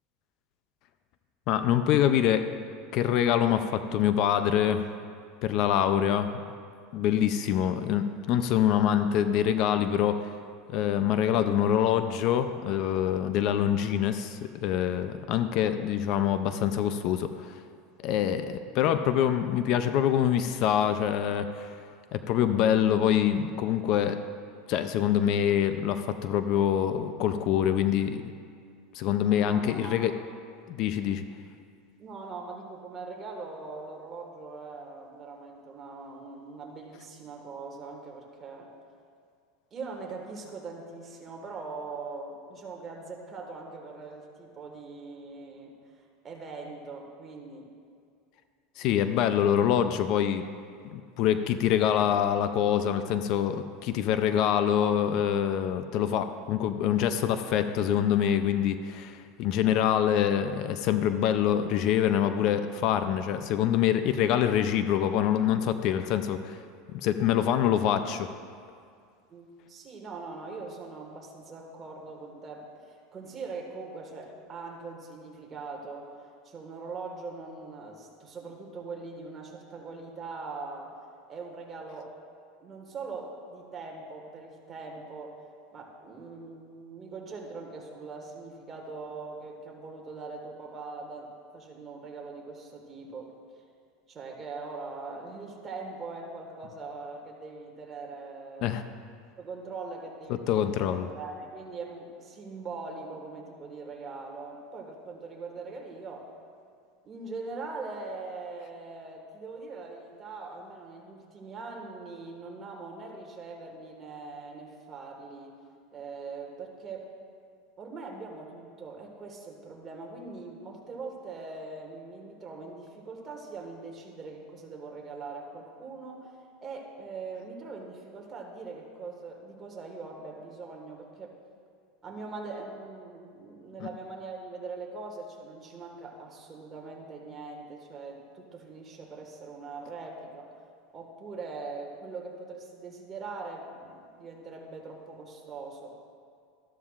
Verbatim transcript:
Ma non puoi capire che regalo mi ha fatto mio padre per la laurea? Bellissimo. Eh, Non sono un amante dei regali, però eh, mi ha regalato un orologio eh, della Longines, eh, anche diciamo abbastanza costoso. Eh, però è proprio, mi piace proprio come mi sta, cioè, è proprio bello. Poi comunque, cioè, secondo me l'ha fatto proprio col cuore, quindi secondo me anche il regalo. Dici, dici. No, no, ma dico come regalo l'orologio è veramente una, un- una bellissima cosa, anche perché io non ne capisco tantissimo, però diciamo che è azzeccato anche per il tipo di evento, quindi Sì, è bello l'orologio, poi pure chi ti regala la cosa, nel senso chi ti fa il regalo, eh, te lo fa. Comunque è un gesto d'affetto secondo me, quindi in generale è sempre bello riceverne, ma pure farne. Cioè, secondo me il regalo è reciproco, poi non, non so a te, nel senso se me lo fanno lo faccio. mm, sì, no, no, no, io sono abbastanza d'accordo con te. Considera che comunque c'è ha anche un significato, c'è un orologio, non- soprattutto quelli di una certa qualità, è un regalo non solo di tempo, per il tempo, ma mm, mi concentro anche sul significato che, che ha voluto dare tuo papà da- facendo un regalo di questo tipo. Cioè che ora il tempo è qualcosa che devi tenere Eh, sotto controllo e che devi sotto gestire controllo. bene, quindi è simbolico come tipo di regalo. Poi per quanto riguarda i regali, io in generale ti devo dire la verità, almeno negli ultimi anni non amo né riceverli né, né farli, eh, perché ormai abbiamo tutto e questo è il problema, quindi molte volte mi, mi trovo in difficoltà sia nel decidere che cosa devo regalare a qualcuno e eh, mi trovo in difficoltà a dire che cosa- di cosa io abbia bisogno, perché a mio mane- mm, nella mia maniera di vedere le cose, cioè, non ci manca assolutamente niente, cioè, tutto finisce per essere una replica, oppure quello che potresti desiderare diventerebbe troppo costoso.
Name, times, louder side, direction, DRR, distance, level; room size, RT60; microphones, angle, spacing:
voice 1, 1.5-2.5 2.9-4.9 5.4-6.3 6.9-10.3 10.7-17.5 18.0-21.8 22.1-24.2 24.7-28.2 28.9-30.1 30.7-31.2 48.8-50.4 50.9-66.6 66.9-68.3 98.6-98.8 100.5-101.1, left 10 dB, 50° left, 10 dB, 0.5 m, -25 dB
voice 2, 29.5-30.1 31.0-31.2 32.0-38.7 39.7-47.7 69.3-76.1 76.4-80.9 81.3-82.1 82.6-85.4 85.7-93.3 94.1-98.7 99.4-106.3 107.0-115.5 115.9-117.1 117.8-131.3 132.0-140.6 140.9-146.0, right 3 dB, 25° right, 0 dB, 1.7 m, -41 dB
13.0 x 12.5 x 2.5 m, 2.2 s
supercardioid pair, 135°, 0 cm